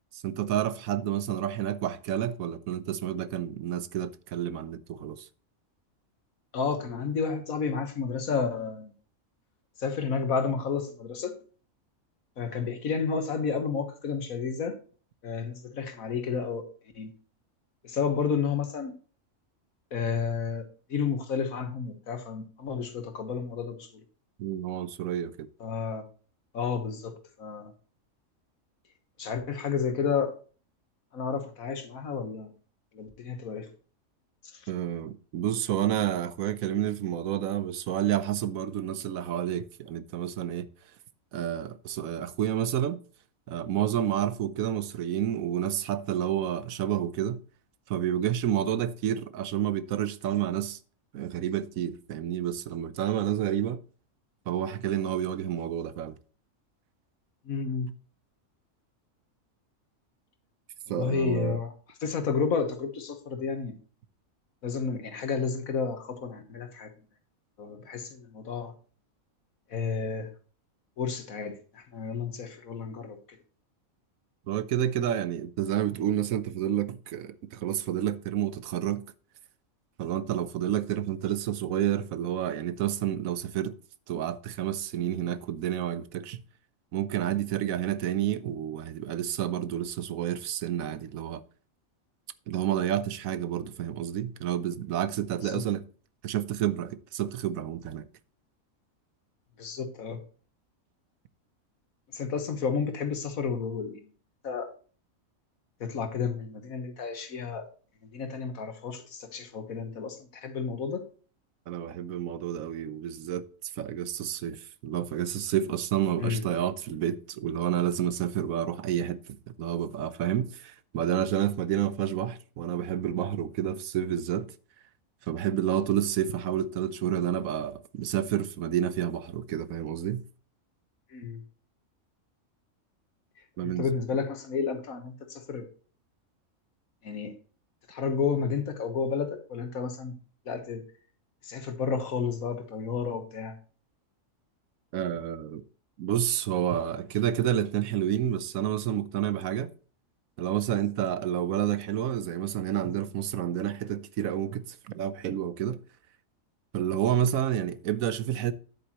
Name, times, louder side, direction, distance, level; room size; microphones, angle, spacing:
voice 1, 0.1-5.3 24.4-25.5 34.7-40.7 41.3-43.0 43.5-47.4 47.9-50.8 51.1-53.8 54.5-56.1 60.9-61.6 74.5-79.0 80.0-83.8 84.1-86.4 86.9-91.4 92.5-95.8 96.2-98.0 111.7-124.5 125.2-130.2 133.6-133.9 144.9-145.6 146.0-149.7 150.4-155.8 156.7-158.5, right 10 dB, 85° right, 1.1 m, -29 dB
voice 2, 6.5-8.9 9.8-11.4 12.4-14.8 15.2-16.7 17.0-17.1 17.8-18.9 19.9-24.0 25.6-26.0 26.5-27.7 29.2-30.3 31.1-32.5 32.9-33.7 34.5-34.7 48.6-48.8 57.5-57.9 60.9-61.7 62.0-63.8 64.6-66.9 67.6-68.7 69.7-70.3 71.0-73.4 95.4-95.6 99.6-100.2 102.1-104.1 104.4-104.7 105.8-107.7 108.0-111.0 116.2-116.4 131.1-131.4 133.6-135.7 137.0-137.4 137.9-140.2 140.5-140.8 141.4-143.6 157.2-157.3, left 5 dB, 90° left, 1.7 m, -31 dB
9.8 x 8.0 x 3.0 m
omnidirectional pair, 1.4 m